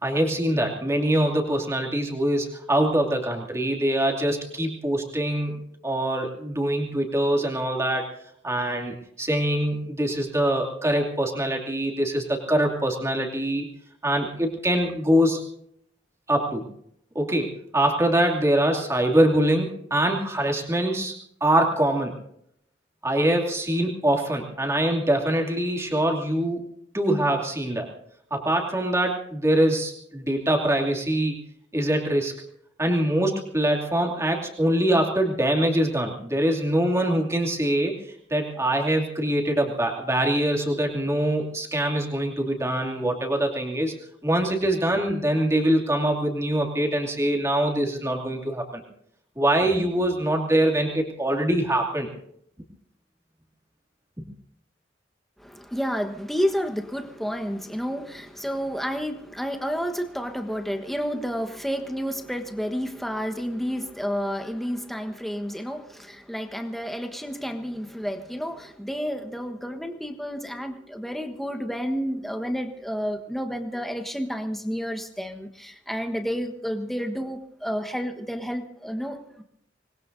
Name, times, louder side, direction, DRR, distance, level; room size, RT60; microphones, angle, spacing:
voice 1, 0.0-8.1 8.4-13.7 14.0-15.4 16.3-16.6 17.1-21.1 21.4-22.1 23.0-26.6 26.9-27.9 28.3-31.4 31.7-32.3 32.8-38.0 38.3-43.9 44.2-48.8 49.4-52.1 54.2-54.3, right 1 dB, 15° right, 0 dB, 2.6 m, -24 dB
voice 2, 55.4-79.4, equal, ahead, 5 dB, 1.3 m, -30 dB
26.0 x 20.5 x 2.7 m, 0.73 s
head